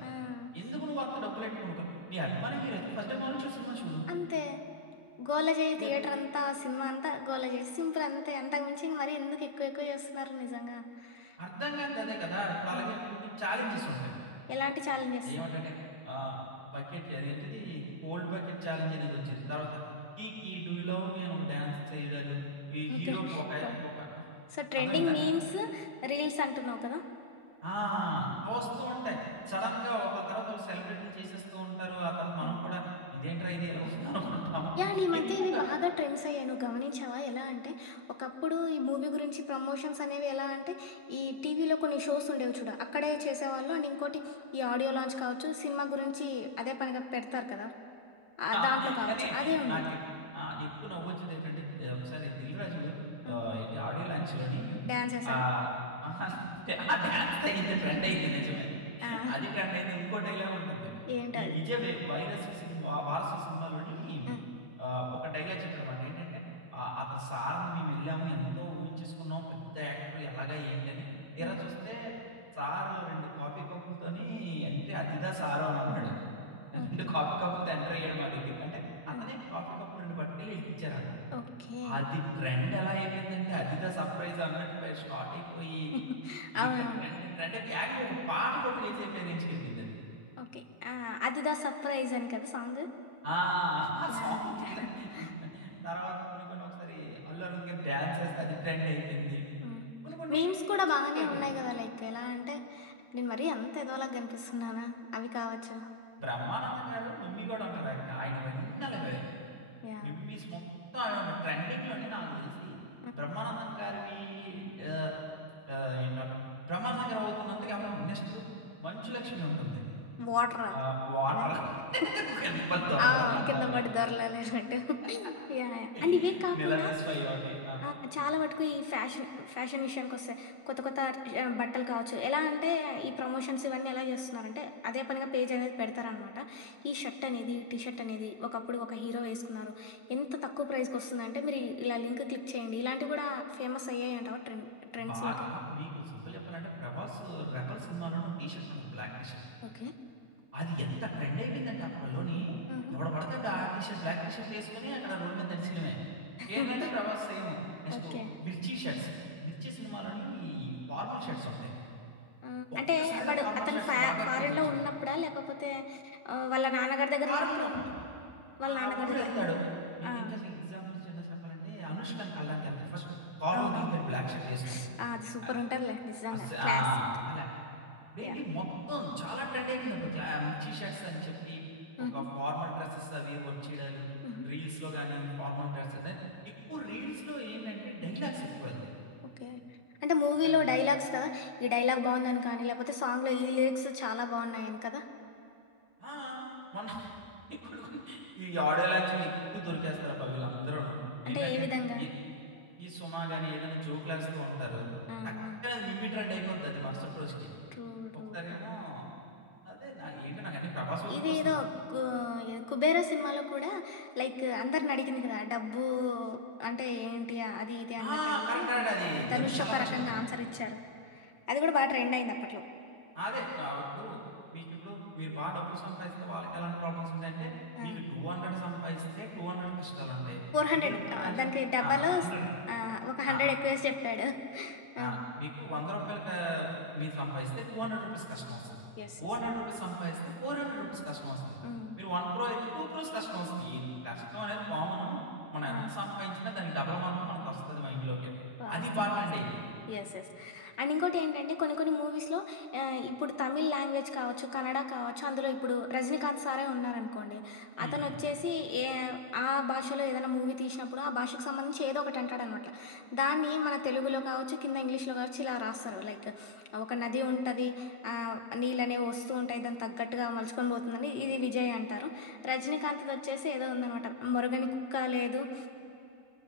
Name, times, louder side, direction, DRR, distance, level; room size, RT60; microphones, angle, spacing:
voice 1, 0.0-0.5 4.1-4.6 5.2-11.4 12.7-12.9 14.5-15.5 22.9-23.8 24.5-27.0 32.4-32.7 34.8-47.7 48.4-49.8 53.2-53.4 54.9-55.2 59.0-59.4 61.1-61.6 64.3-64.4 71.4-71.6 76.7-77.1 79.1-79.3 81.3-82.0 85.9-87.0 90.4-92.9 94.1-95.3 99.6-100.0 100.3-105.9 109.8-110.3 113.0-113.1 120.2-120.8 121.3-121.5 123.0-126.9 127.8-144.7 144.9-145.5 149.6-149.9 152.7-153.0 156.4-156.9 157.9-158.3 162.4-166.0 166.3-167.8 168.6-169.7 170.0-170.5 173.5-173.9 174.6-176.8 178.2-178.4 182.0-182.3 184.2-184.5 189.4-189.6 190.0-195.1 201.3-202.1 205.1-205.6 207.7-208.4 211.1-218.8 219.3-220.8 221.1-222.6 227.8-228.0 230.5-232.2 232.7-235.2 239.0-239.2 241.6-242.0 245.6-245.9 248.6-248.8 249.1-249.2 249.9-275.7, left 5 dB, 85° left, 7 dB, 1.8 m, -33 dB
voice 2, 0.5-1.8 2.1-4.0 5.8-5.9 11.4-14.1 15.2-15.7 16.0-16.4 16.7-19.8 20.2-22.4 22.7-24.2 24.8-25.1 27.6-29.2 29.5-32.8 33.1-34.7 35.1-35.6 48.5-50.0 50.3-52.9 53.2-54.8 55.2-55.7 56.0-58.7 59.0-60.9 61.3-64.3 64.8-66.4 66.7-71.0 71.4-72.1 72.5-76.1 76.7-78.8 79.0-81.1 81.8-85.9 86.5-89.9 93.2-99.4 100.0-100.5 101.1-101.4 106.2-109.2 110.0-110.6 110.9-112.8 113.1-115.1 115.7-116.4 116.6-118.4 118.8-119.8 120.7-121.6 121.9-123.8 125.9-127.8 145.0-149.4 150.5-152.5 152.9-156.0 156.5-157.6 157.8-159.1 159.4-161.7 162.7-164.6 167.2-167.7 168.6-169.6 170.0-173.0 173.4-174.8 175.4-175.5 176.3-177.5 178.1-181.6 182.1-184.1 184.4-186.2 186.4-188.8 190.4-190.7 196.0-196.4 196.7-197.1 197.5-201.0 201.2-201.7 201.9-202.1 202.8-204.9 205.2-205.3 205.6-207.3 208.1-209.0 209.6-211.5 218.0-220.2 223.1-224.2 224.5-227.5 227.8-230.4 230.7-231.4 231.8-232.5 233.3-233.4 235.0-236.7 236.9-238.7 239.2-241.6 242.0-245.2 245.5-248.3 248.7-249.6 257.8-258.2, equal, 30° right, -5 dB, 6.4 m, -35 dB
26.0 x 22.5 x 6.8 m, 2.6 s
omnidirectional pair, 1.8 m